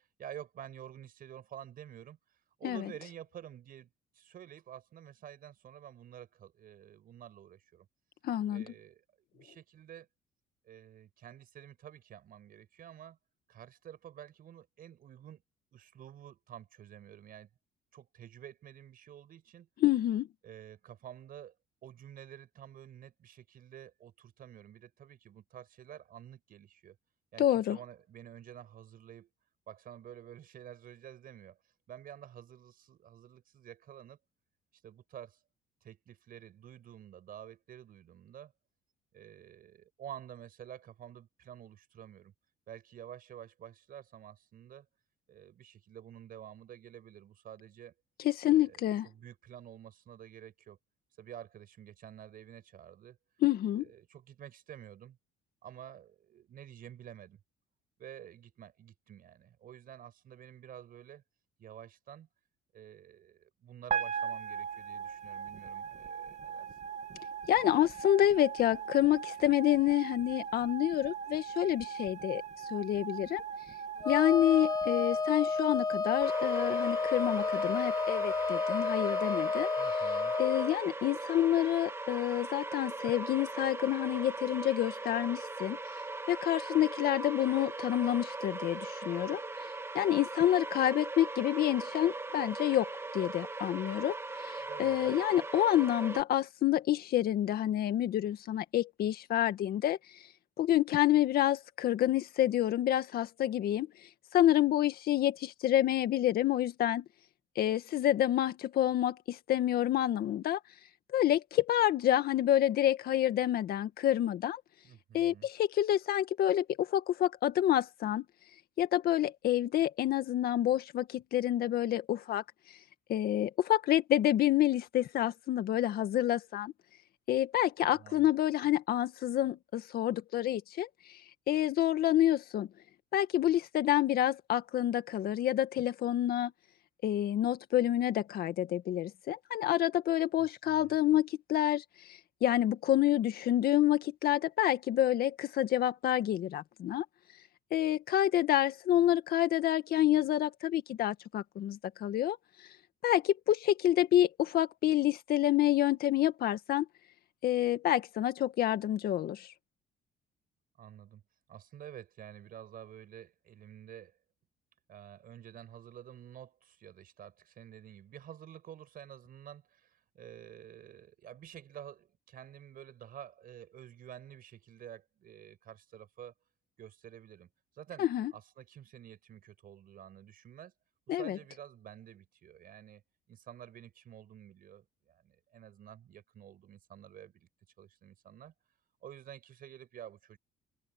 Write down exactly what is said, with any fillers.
"Ya, yok ben yorgun hissediyorum." falan demiyorum. "Olur verin Evet. yaparım." diye söyleyip aslında mesaiden sonra ben bunlara kal eee, bunlarla uğraşıyorum. Anladım. Eee, bir şekilde, eee, kendi istediğimi tabii ki yapmam gerekiyor ama karşı tarafa belki bunu en uygun üslubu tam çözemiyorum. Yani çok tecrübe etmediğim bir şey olduğu için, Hı hı. eee, kafamda o cümleleri tam böyle net bir şekilde oturtamıyorum. Bir de tabii ki bu tarz şeyler anlık gelişiyor. Yani kimse Doğru. bana beni önceden hazırlayıp, "Bak sana böyle böyle şeyler söyleyeceğiz." demiyor. Ben bir anda hazırlıksız hazırlıksız yakalanıp, işte, bu tarz teklifleri duyduğumda, davetleri duyduğumda, eee, o anda mesela kafamda bir plan oluşturamıyorum. Belki yavaş yavaş başlarsam aslında, eee, bir şekilde bunun devamı da gelebilir. Bu sadece, eee, Kesinlikle. çok büyük plan olmasına da gerek yok. Mesela bir arkadaşım geçenlerde evine çağırdı. Hı hı. Eee, çok gitmek istemiyordum ama, eee, ne diyeceğimi bilemedim ve gitme gittim yani. O yüzden aslında benim biraz böyle yavaştan, eee, bunlara başlamam gerekiyor diye düşünüyorum. Bilmiyorum, eee, ne dersin? Yani, aslında evet ya, kırmak istemediğini, hani, anlıyorum ve şöyle bir şey de söyleyebilirim. Yani, eee, sen şu ana kadar, eee, hani, kırmamak adına hep evet dedin, hayır demedin. Hı hı. Eee, yani, insanları, eee, zaten sevgini, saygını, hani, yeterince göstermişsin ve karşındakiler de bunu tanımlamıştır diye düşünüyorum. Yani, insanları kaybetmek gibi bir endişen bence yok diye de anlıyorum. Eee, Doğru. yani, o anlamda aslında iş yerinde, hani, müdürün sana ek bir iş verdiğinde, "Bugün kendimi biraz kırgın hissediyorum, biraz hasta gibiyim. Sanırım bu işi yetiştiremeyebilirim. O yüzden, eee, size de mahcup olmak istemiyorum." anlamında böyle kibarca, hani, böyle direkt hayır demeden, kırmadan, Hı eee, hı. bir şekilde sanki böyle bir ufak ufak adım atsan ya da böyle evde en azından boş vakitlerinde böyle ufak, Eee, ufak reddedebilme listesi aslında böyle hazırlasan, eee, belki aklına böyle, Mantıklı. hani, ansızın, ııı, sordukları için, eee, zorlanıyorsun. Belki bu listeden biraz aklında kalır ya da telefonuna, eee, not bölümüne de kaydedebilirsin. Hani, arada böyle Hı boş hı. kaldığın vakitler, yani, bu konuyu düşündüğün vakitlerde belki böyle kısa cevaplar gelir aklına. Eee, kaydedersin, onları kaydederken yazarak tabii ki daha çok aklımızda kalıyor. Belki bu şekilde bir ufak bir listeleme yöntemi yaparsan, eee, belki sana çok yardımcı olur. Anladım. Aslında evet, yani biraz daha böyle elimde, eee, önceden hazırladığım not ya da, işte, artık senin dediğin gibi bir hazırlık olursa en azından, eee, ya, bir şekilde ha kendimi böyle daha, eee, öz bir şekilde yak eee, karşı tarafa gösterebilirim. Hı Zaten hı. aslında kimse niyetimin kötü olacağını düşünmez. Bu sadece Evet. biraz bende bitiyor. Yani insanlar benim kim olduğumu biliyor. Yani en azından yakın olduğum insanlar veya birlikte çalıştığım insanlar. O yüzden kimse gelip "Ya, bu çocuk"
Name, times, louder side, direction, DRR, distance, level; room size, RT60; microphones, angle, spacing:
voice 1, 0.0-3.9 4.1-7.9 8.5-9.0 9.3-10.1 10.6-13.2 13.5-15.4 15.7-17.5 17.9-19.7 20.4-21.5 21.8-27.0 27.3-29.3 29.7-31.6 31.9-34.2 34.7-35.4 35.8-38.5 39.1-42.3 42.7-44.9 45.3-47.9 48.4-50.8 51.2-53.2 53.7-55.2 55.6-57.4 58.0-61.2 61.6-62.3 62.7-66.7 79.8-80.4 94.6-95.2 114.8-115.5 128.0-128.3 140.4-141.0 160.8-161.2 161.5-164.2 164.9-176.3 176.8-177.5 177.7-178.1 178.3-180.7 181.1-183.0 183.3-187.5 187.8-188.5 189.0-190.4, right 10 dB, 60° right, 7.4 m, -50 dB
voice 2, 8.2-8.6 19.8-20.3 27.4-27.8 48.2-49.1 53.4-53.9 67.5-72.4 72.7-73.4 74.1-79.7 80.4-85.8 86.3-89.4 89.9-92.9 93.1-94.1 94.4-100.0 100.6-103.9 104.3-107.0 107.6-110.6 111.1-114.6 115.1-118.2 118.8-122.4 123.1-126.7 127.3-130.9 131.5-132.7 133.1-136.5 137.0-141.8 142.4-147.1 147.7-152.4 153.0-156.9 157.4-159.5 178.0-178.3 181.1-181.4, left 12 dB, 65° left, 2.0 m, -28 dB
sound 1, 63.9-76.2, right 7 dB, 40° right, 2.5 m, -40 dB
Wind instrument woodwind instrument, 74.0-80.8, left 4 dB, 20° left, 0.6 m, -31 dB
sound 2, 76.2-96.2, right 3 dB, 15° right, 1.7 m, -39 dB
open air
cardioid pair, 110°, 17 cm